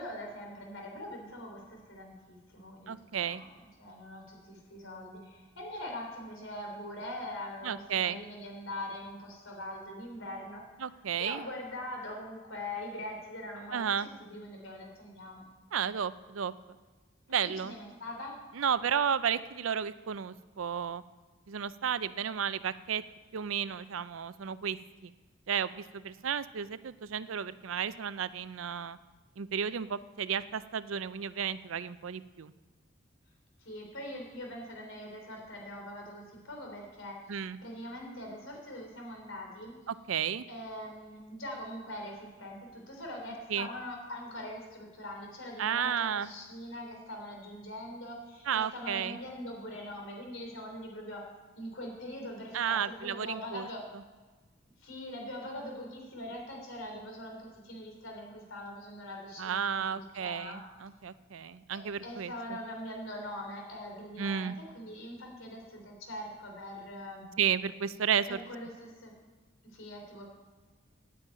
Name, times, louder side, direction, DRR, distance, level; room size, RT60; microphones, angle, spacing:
voice 1, 0.0-10.7 11.2-15.4 17.4-18.4 33.6-39.7 40.5-51.3 51.6-53.8 54.8-60.6 61.7-67.3 68.3-69.1 69.7-70.2, left 1 dB, 85° left, 1 dB, 3.7 m, -42 dB
voice 2, 2.9-3.4 7.6-8.2 10.8-11.4 13.7-14.1 15.7-16.5 17.3-17.7 18.5-21.0 21.5-23.0 23.3-24.8 25.0-25.1 25.5-29.0 29.4-32.5 37.3-37.6 39.9-40.5 43.5-43.7 45.6-46.3 48.5-49.2 52.5-53.7 53.9-54.0 59.4-62.3 64.2-64.6 67.4-68.4, right 8 dB, 85° right, 15 dB, 0.5 m, -32 dB
9.3 x 9.1 x 9.1 m, 1.3 s
head